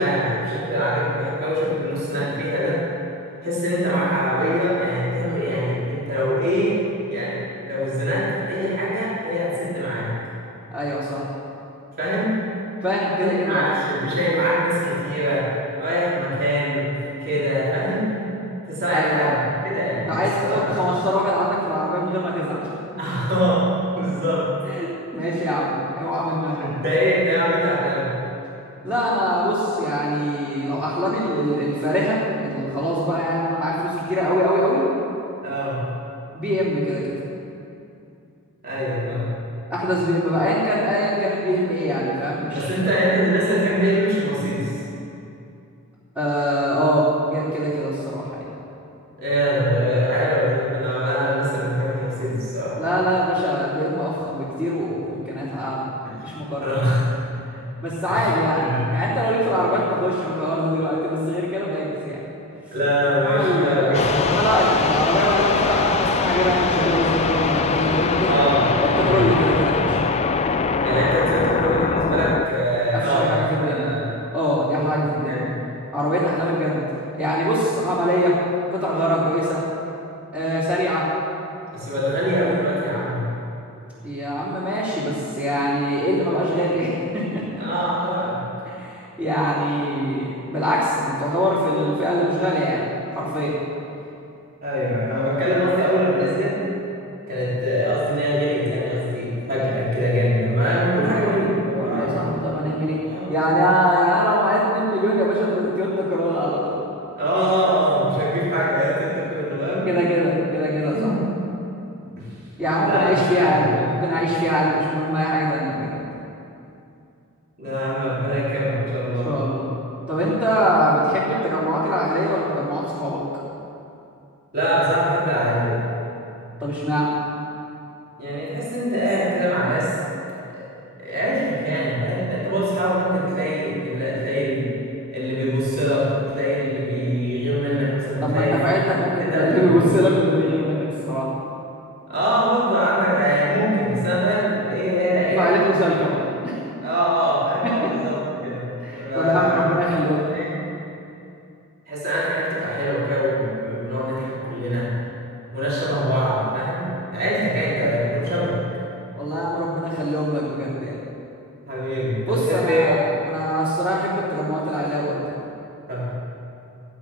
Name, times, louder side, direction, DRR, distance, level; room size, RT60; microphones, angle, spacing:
voice 1, 0.0-2.8 3.4-6.8 7.1-10.2 12.0-12.4 13.2-18.2 18.7-20.7 23.0-24.5 26.6-28.2 35.4-35.9 38.6-39.3 42.5-44.7 49.2-52.8 56.0-56.1 56.6-57.1 58.1-58.2 58.6-58.9 62.7-64.1 68.3-69.3 70.8-74.1 75.3-75.6 81.7-83.3 87.6-88.4 94.6-96.6 97.3-102.3 103.1-103.3 107.2-109.9 110.9-111.3 112.1-112.3 112.8-113.9 117.6-119.4 124.5-125.8 128.2-129.9 130.5-130.7 131.0-134.7 135.1-138.7 139.2-140.1 142.1-145.6 146.8-149.6 150.1-150.6 151.9-154.9 155.5-158.6 161.7-163.0 165.9-166.1, equal, 45° right, -7 dB, 3.6 m, -23 dB
voice 2, 10.7-11.3 12.8-13.6 18.9-19.4 19.9-22.7 24.7-26.7 28.8-34.8 36.3-37.1 39.7-42.8 46.1-48.4 52.8-55.9 56.2-56.8 57.8-62.2 63.2-68.4 68.8-70.1 71.3-71.4 72.9-73.9 74.3-75.4 75.9-76.8 77.2-78.4 78.7-79.6 80.3-81.1 84.0-87.6 88.7-92.9 93.1-93.6 101.0-103.0 103.3-106.8 109.8-111.2 112.6-115.9 119.2-119.7 120.1-123.2 126.6-127.1 138.2-141.3 145.4-146.6 147.6-147.9 148.8-150.3 159.1-161.0 162.2-163.0 163.2-165.2, equal, 5° right, -11 dB, 3.4 m, -22 dB
sound 1, 63.9-72.5, left 5 dB, 30° left, 0.4 m, -22 dB
15.5 x 11.0 x 6.1 m, 2.6 s
head